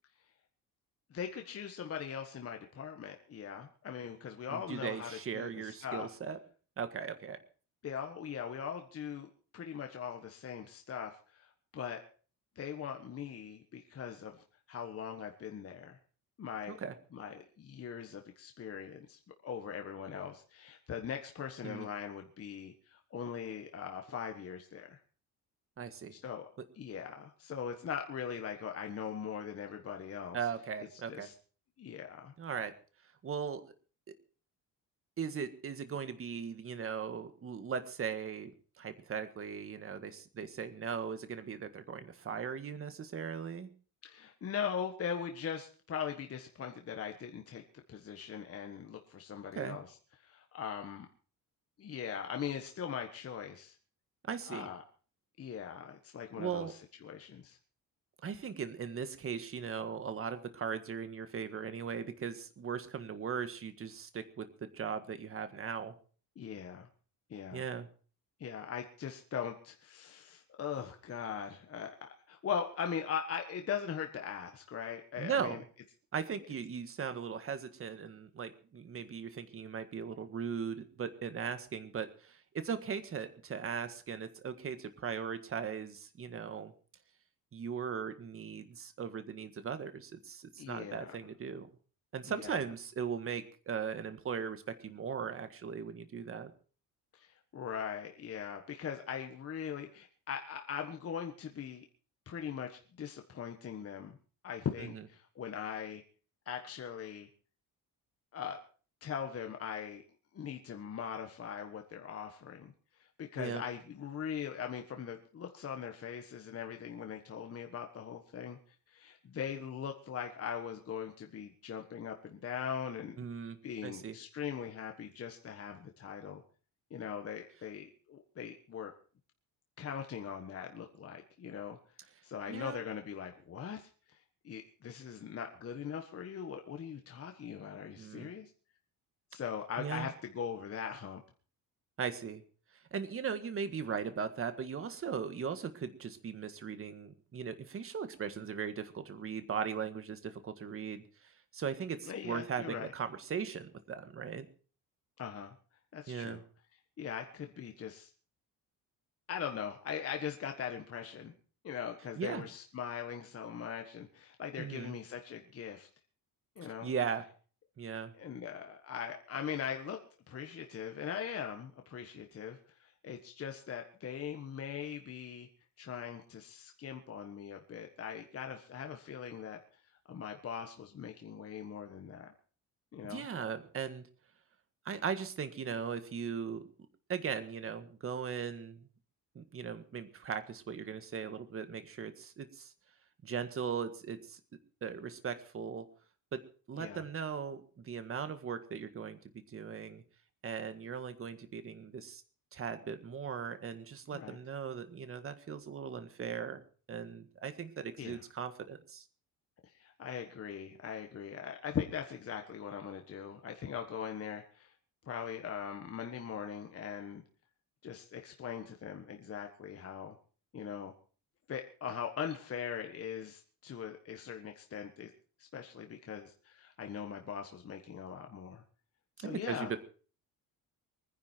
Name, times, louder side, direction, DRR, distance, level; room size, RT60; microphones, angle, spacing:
voice 1, 1.1-6.1 7.8-12.0 12.5-16.0 16.4-16.8 17.1-25.0 26.2-26.5 26.8-30.4 31.1-31.3 31.8-32.3 44.0-47.6 47.9-51.1 51.8-53.7 54.5-54.8 55.4-57.6 66.4-66.9 67.3-67.6 68.4-75.6 90.6-91.1 92.4-92.6 97.1-101.8 102.3-104.2 104.4-106.0 106.5-107.3 108.3-108.6 109.0-110.0 110.3-112.7 113.0-118.6 118.9-123.2 123.6-126.4 126.9-128.9 129.8-131.8 132.2-134.2 134.4-138.5 139.3-141.2 152.1-152.9 155.2-155.5 155.9-156.4 157.0-158.1 159.3-161.3 161.6-165.9 166.6-166.9 168.1-170.0 170.3-175.5 175.8-179.6 180.1-182.3 182.9-183.2 196.8-197.0 204.1-204.4 208.0-208.2 209.6-214.7 215.1-217.2 217.8-220.2 220.5-220.9 221.5-225.1 225.4-228.6 229.2-229.7, left 8 dB, 40° left, 4 dB, 1.4 m, -41 dB
voice 2, 4.5-6.4 6.8-7.4 16.7-16.9 21.6-21.9 25.8-26.1 30.3-31.3 32.4-32.7 33.2-33.7 35.2-38.5 38.8-43.7 49.6-49.8 54.3-54.7 56.4-56.7 58.2-65.9 67.5-67.9 75.2-75.6 76.1-86.7 87.5-91.7 92.1-96.5 104.8-105.0 113.4-113.6 123.2-123.6 123.8-124.2 132.5-132.8 138.0-138.3 139.8-140.1 142.0-142.4 142.9-154.5 156.1-156.4 162.2-162.5 164.6-165.0 166.8-167.2 167.8-168.1 183.0-184.0 184.9-186.6 187.1-188.9 189.4-192.7 193.2-194.4 194.8-195.9 196.3-196.4 196.7-199.2 199.5-200.0 200.4-202.2 202.5-206.6 206.9-209.0 229.2-229.8, right 7 dB, 35° right, 10 dB, 1.7 m, -38 dB
23.0 x 10.5 x 4.5 m, 0.40 s
cardioid pair, 155°, 37 cm